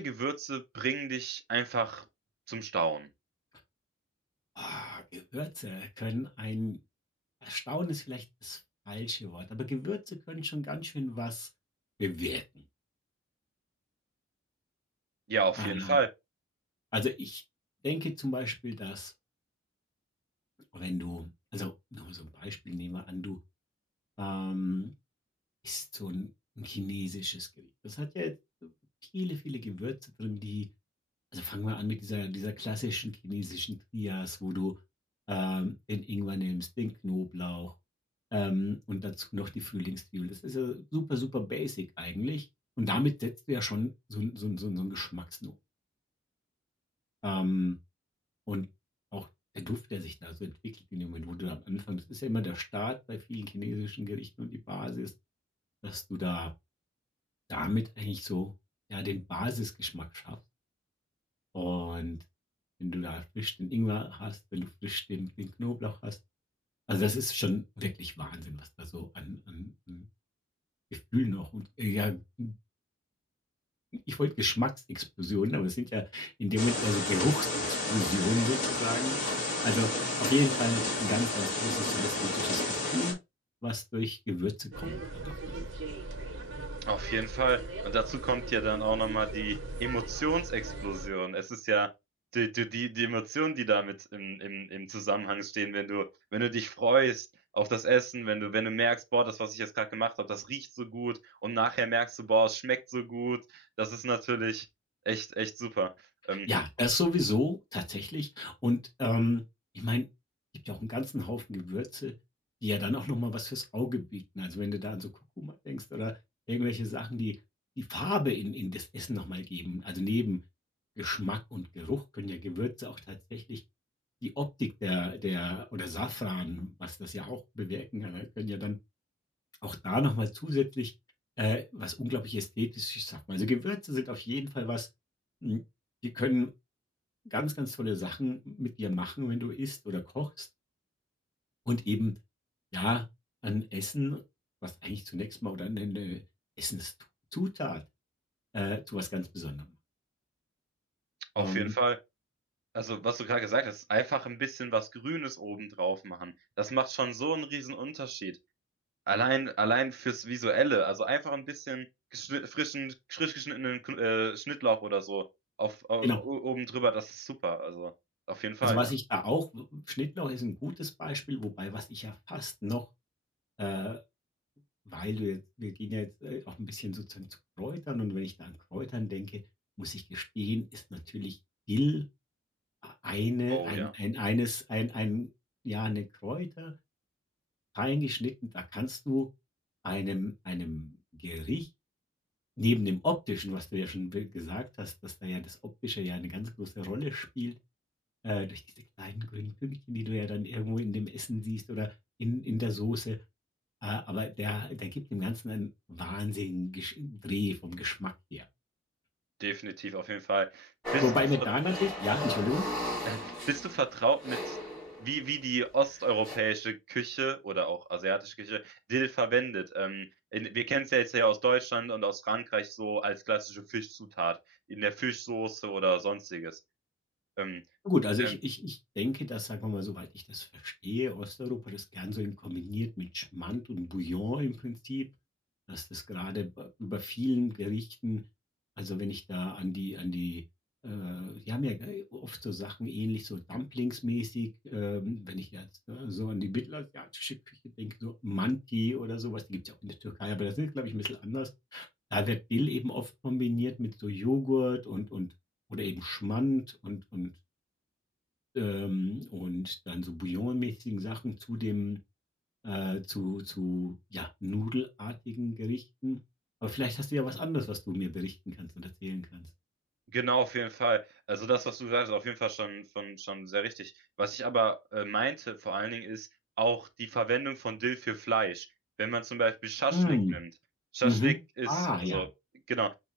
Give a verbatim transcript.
Gewürze bringen dich einfach zum Staunen? Ah, Gewürze können ein erstaunen ist vielleicht das falsche Wort, aber Gewürze können schon ganz schön was bewirken. Ja, auf jeden Ähm, Fall. also, ich denke zum Beispiel, dass wenn du also, nur so 'n Beispiel, nehmen wir an, du, ähm, isst so 'n 'n chinesisches Gericht. Das hat ja jetzt viele, viele Gewürze drin, die also, fangen wir an mit dieser dieser klassischen chinesischen Trias, wo du, ähm, den Ingwer nimmst, den Knoblauch, ähm, und dazu noch die Frühlingszwiebel. Das ist ja super, super basic eigentlich und damit setzt du ja schon so 'n so 'n so 'n so 'n Geschmacksno ähm, und auch der Duft, der sich da so entwickelt in dem Moment, wo du am Anfang das ist ja immer der Start bei vielen chinesischen Gerichten und die Basis, dass du da damit eigentlich so, ja, den Basisgeschmack schaffst. Und wenn du da frisch den Ingwer hast, wenn du frisch den den Knoblauch hast. Also, das ist schon wirklich Wahnsinn, was da so an an an Gefühlen noch und, äh, ja, hm ich wollte Geschmacksexplosionen, aber es sind ja in dem Moment eher so Geruchsexplosionen sozusagen. Also, auf jeden Fall 'n ganz, ganz großes ästhetisches Gefühl, was durch Gewürze kommen kann auf jeden Fall. Auf jeden Fall. Und dazu kommt ja dann auch noch mal die Emotionsexplosion. Es ist ja die die die die Emotionen, die damit im im im Zusammenhang stehen, wenn du wenn du dich freust auf das Essen, wenn du wenn du merkst: „Boah, das, was ich jetzt grad gemacht habe, das riecht so gut“ und nachher merkst du: „Boah, es schmeckt so gut.“ Das ist natürlich echt echt super. Ähm Ja, das sowieso, tatsächlich. Und, ähm, ich meine, gibt ja auch 'n ganzen Haufen Gewürze, die ja dann auch noch mal was fürs Auge bieten. Also, wenn du da an so Kurkuma denkst oder irgendwelche Sachen, die die Farbe in in das Essen noch mal geben. Also, neben Geschmack und Geruch können ja Gewürze auch tatsächlich die Optik der der oder Safran, was das ja auch bewirken kann, können ja dann auch da noch mal zusätzlich, äh, was unglaublich Ästhetisches schaffen. Also, Gewürze sind auf jeden Fall was hm, die können ganz, ganz tolle Sachen m mit dir machen, wenn du isst oder kochst. Und eben, ja, ein Essen, was eigentlich zunächst mal oder 'ne 'ne Essenszutat, äh, zu was ganz Besonderem Auf jeden Ähm Fall. Also, was du grad gesagt hast, einfach 'n bisschen was Grünes obendrauf machen. Das macht schon so 'n Riesenunterschied. Allein allein fürs Visuelle, also, einfach 'n bisschen geschni frischen frisch geschnittenen Kn äh, Schnittlauch oder so auf auf Genau. o oben drüber, das ist super, also, auf jeden Also, Fall, was ja. ich da auch w Schnittlauch ist 'n gutes Beispiel, wobei was ich ja fast noch, äh weil du jetzt wir gehen ja jetzt, äh, auch 'n bisschen sozusagen zu Kräutern und wenn ich da an Kräutern denke, muss ich gestehen, ist natürlich Dill a eine Oh, ein ja. ein eines ein ein ja, 'ne Kräuter fein geschnitten, da kannst du einem einem Gericht neben dem Optischen, was du ja schon be gesagt hast, dass da ja das Optische ja 'ne ganz große Rolle spielt, äh, durch diese kleinen grünen Pünktchen, die du ja dann irgendwo in dem Essen siehst oder in in der Soße. Äh, aber der der gibt dem Ganzen einen wahnsinnigen Gesch Dreh vom Geschmack her. Definitiv, auf jeden Fall. Bist du Wobei mir ver da natürlich ja, Entschuldigung? Äh, bist du vertraut mit wie wie die osteuropäische Küche oder auch asiatische Küche Dill verwendet? Ähm, in wir kennen's ja jetzt hier aus Deutschland und aus Frankreich so als klassische Fischzutat in der Fischsoße oder Sonstiges. Ähm, Gut, also, ähm ich ich ich denke, dass, sagen wir mal, soweit ich das verstehe, Osteuropa das gern so in kombiniert mit Schmand und Bouillon im Prinzip, dass das grade b über vielen Gerichten also, wenn ich da an die an die äh, die haben ja, äh, oft so Sachen ähnlich so Dumplings-mäßig, ähm, wenn ich jetzt, ne, so an die mittelasiatische Küche denke, so Manti oder so was, die gibt's ja auch in der Türkei, aber das sind, glaube ich, 'n bisschen anders. Da wird Dill eben oft kombiniert mit so Joghurt und und oder eben Schmand und und ähm, und dann so bouillonmäßigen Sachen zu dem äh, zu zu, ja, nudelartigen Gerichten. Aber vielleicht hast du ja was anderes, was du mir berichten kannst und erzählen kannst. Genau, auf jeden Fall. Also, das, was du gesagt hast, auf jeden Fall schon schon schon sehr richtig. Was ich aber, äh, meinte vor allen Dingen ist auch die Verwendung von Dill für Fleisch. Wenn man zum Beispiel Schaschlik Hm. nimmt. Mhm. Schaschlik ist Ah, ja. also, genau.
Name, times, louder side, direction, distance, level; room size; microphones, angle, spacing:
voice 1, 0.0-2.0 2.5-3.1 15.3-16.1 86.9-87.6 87.8-91.9 92.3-96.0 96.3-97.3 97.5-101.1 101.4-104.6 105.1-105.9 106.3-106.5 151.4-152.0 152.7-156.3 156.6-158.3 159.1-161.9 162.1-165.2 165.6-167.9 168.3-168.9 183.5-183.9 209.4-211.0 213.1-214.6 215.0-220.1 220.3-224.3 224.7-226.5 227.4-227.6 228.2-228.3 270.1-271.0 271.3-273.9 274.2-276.3 276.6-278.7 279.0-280.5 280.9-282.3 282.7-282.9, right 4 dB, 55° right, 0.5 m, -30 dB
voice 2, 4.6-6.8 7.4-8.6 8.9-11.5 12.0-12.4 15.6-16.0 16.9-17.4 17.8-19.1 20.7-23.4 24.2-24.9 25.6-26.3 26.6-28.3 28.6-28.7 29.1-29.9 30.2-30.7 31.3-34.7 35.3-37.7 38.3-42.5 42.8-45.5 47.2-47.7 48.5-48.7 49.1-49.3 49.5-50.5 50.9-55.1 55.8-56.5 57.5-58.5 58.9-60.4 61.5-62.2 62.8-66.2 66.9-70.0 70.9-72.5 74.1-79.4 79.6-79.9 80.2-83.2 83.6-85.7 106.5-109.4 109.7-110.1 110.6-112.1 112.6-115.1 115.4-116.1 116.5-117.3 117.8-120.4 121.0-123.6 124.2-128.8 129.6-130.9 131.4-134.9 135.4-135.6 136.0-136.5 137.2-140.5 141.7-142.1 142.7-143.0 143.4-144.2 144.6-146.2 146.6-146.9 147.3-147.8 148.5-149.7 151.4-151.7 166.0-166.2 168.6-172.8 173.6-174.0 174.9-177.3 177.6-179.4 179.8-181.4 181.7-182.0 182.8-185.3 185.6-186.7 187.7-189.3 189.8-191.0 191.2-191.7 192.6-195.6 195.8-197.5 198.2-198.6 199.0-201.9 202.2-203.2 203.8-208.4 211.0-212.7 227.8-235.1 235.7-238.2 238.8-240.4 240.8-247.4 247.8-255.3 255.7-257.3 258.5-262.0 262.6-266.2 266.6-269.4 279.9-280.4 281.0-281.4 281.7-282.3, left 2 dB, 20° left, 1.1 m, -33 dB
sound 1, 76.6-83.1, left 2 dB, 45° left, 1.6 m, -31 dB
sound 2, 84.7-91.1, right 2 dB, 85° right, 0.9 m, -39 dB
sound 3, 210.8-215.3 216.0-216.4, left 1 dB, 5° left, 2.1 m, -36 dB
6.4 x 2.4 x 2.9 m
head